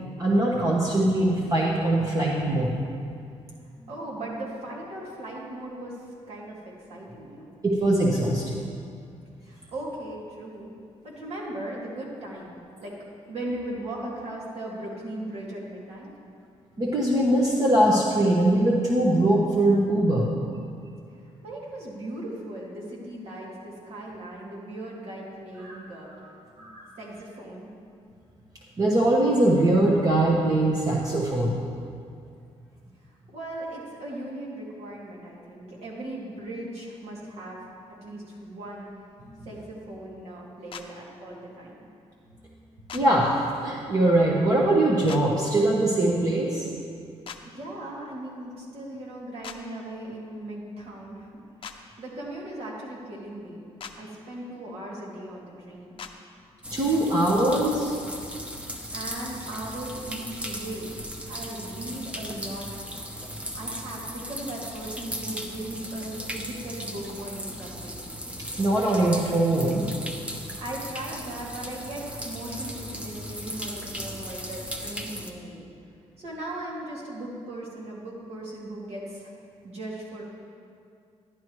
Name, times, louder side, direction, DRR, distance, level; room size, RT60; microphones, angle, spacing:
voice 1, 0.2-2.7 7.6-8.6 16.8-20.3 25.6-25.8 26.6-26.9 28.8-31.6 39.4-39.5 42.9-46.7 56.7-57.9 68.6-69.9, right 1 dB, 30° right, -4 dB, 1.0 m, -22 dB
voice 2, 3.9-6.0 6.3-7.5 9.5-10.7 11.0-13.0 13.3-16.1 21.2-26.1 27.0-27.7 33.0-37.6 38.0-38.8 39.5-41.9 47.5-51.3 51.6-56.0 58.9-60.9 61.3-63.0 63.5-68.0 70.6-75.7 76.2-79.3 79.6-80.2, right 1 dB, 65° right, -4 dB, 2.2 m, -38 dB
sound 1, 40.7-40.9 42.9-43.0 45.1-45.2 47.2-47.4 49.4-49.6 51.6-51.8 53.8-53.9 56.0-56.1, left 7 dB, 50° left, 0.6 m, -39 dB
sound 2, 56.6-75.3, equal, 10° right, 0.8 m, -37 dB
11.0 x 11.0 x 3.1 m, 2.4 s
cardioid pair, 135°, 11 cm